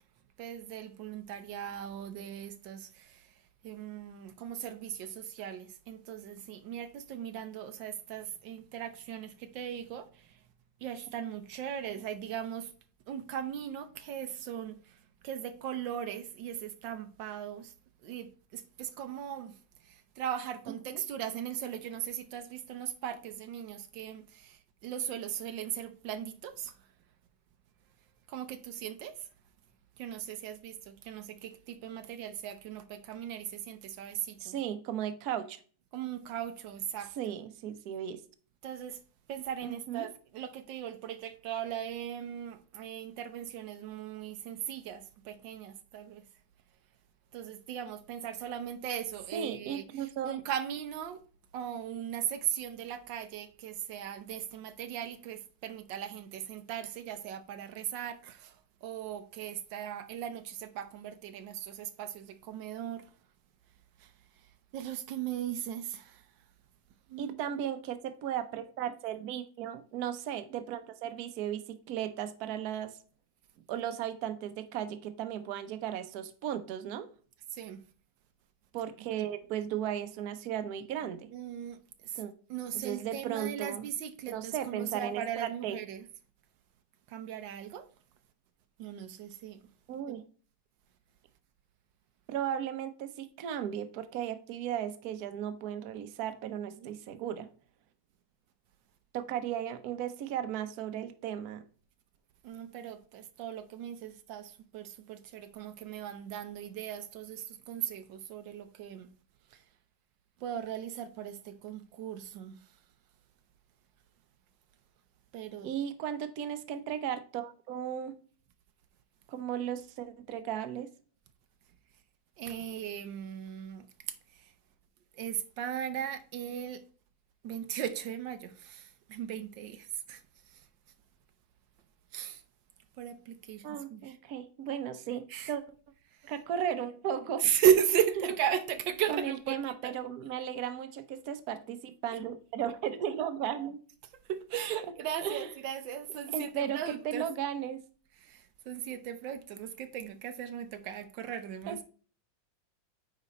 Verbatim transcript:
pues del voluntariado, de estos em, como servicios sociales. Entonces, sí, mira que estoy mirando, o sea, estas interacciones que te digo, y están muy chéveres. Hay, digamos, un camino que son, que es de colores y es estampados. Y es, es como trabajar con texturas en el suelo. Yo no sé si tú has visto en los parques de niños que los suelos suelen ser blanditos, como que tú sientes. Yo no sé si has visto, yo no sé qué tipo de material sea que uno puede caminar y se siente suavecito. Sí, como de caucho. Como un caucho, exacto. Sí, sí, sí, he visto. Entonces, pensar en estas, Ujú. lo que te digo, el proyecto habla de mm, eh, intervenciones muy sencillas, pequeñas, tal vez. Entonces, digamos, pensar solamente eso, Sí, eh, un incluso, camino o una sección de la calle que sea de este material y que pues, permita a la gente sentarse, ya sea para rezar o que esta, en la noche se va a convertir en estos espacios de comedor. De los que me dices. y también que se pueda prestar servicio, no sé, de pronto servicio de bicicletas para las o los habitantes de calle que también puedan llegar a estos puntos, ¿no? Sí. Porque pues Dubái es una ciudad muy grande. Mm, s- no sé Entonces, el de tema de las pronto, no bicicletas, sé, cómo pensar sea en para las estrategias. mujeres. ¿Cambiará algo? Yo no sé si. Uy, probablemente sí cambie porque hay actividades que ellas no pueden realizar, pero no estoy segura. Tocaría investigar más sobre el tema. Mm, Pero pues todo lo que me dices está súper, súper chévere, como que me van dando ideas, todos estos consejos sobre lo que puedo realizar para este concurso. Pero ¿Y cuándo tienes que entregar todo, como los entregables? em, es para el veintiocho de mayo, en veinte días, por application Ah, submission. ok, bueno, sí, toca correr un poco Sí, toca, toca con correr un el tema, poquito. pero me alegra mucho que estés participando. Espero que te lo ganes. Gracias, gracias. Son siete Espero que te lo productos. ganes. Son siete productos los que tengo que hacer. Me toca correr de más.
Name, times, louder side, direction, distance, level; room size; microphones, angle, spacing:
voice 1, 0.4-10.4 10.8-12.7 13.1-17.7 18.0-26.7 28.3-29.3 30.0-34.6 35.9-37.1 38.6-39.0 39.3-46.2 47.3-51.2 51.5-63.1 64.0-66.3 67.1-67.4 77.5-77.8 79.1-79.2 81.3-82.2 82.5-86.1 87.1-87.8 88.8-89.6 90.1-90.2 96.8-96.9 102.4-109.1 109.5-109.6 110.4-112.7 115.3-115.7 122.4-123.9 124.3-124.5 125.1-126.8 127.4-130.7 132.1-132.4 133.0-134.2 135.3-135.5 136.1-136.3 137.4-139.9 144.2-147.2 148.2-151.8, right 9 dB, 85° right, 1.4 m, -37 dB
voice 2, 34.4-35.6 37.2-38.2 39.6-40.1 49.3-50.4 67.2-71.6 71.9-72.9 73.7-77.1 78.7-81.3 82.1-82.3 82.8-83.9 84.3-85.8 89.9-90.2 92.3-97.5 99.1-101.6 115.6-118.1 119.3-120.9 133.6-135.6 136.2-137.5 139.1-143.8 145.2-145.5 146.3-147.8 151.7-151.8, right 9 dB, 65° right, 1.2 m, -35 dB
9.2 x 4.1 x 4.1 m
omnidirectional pair, 2.0 m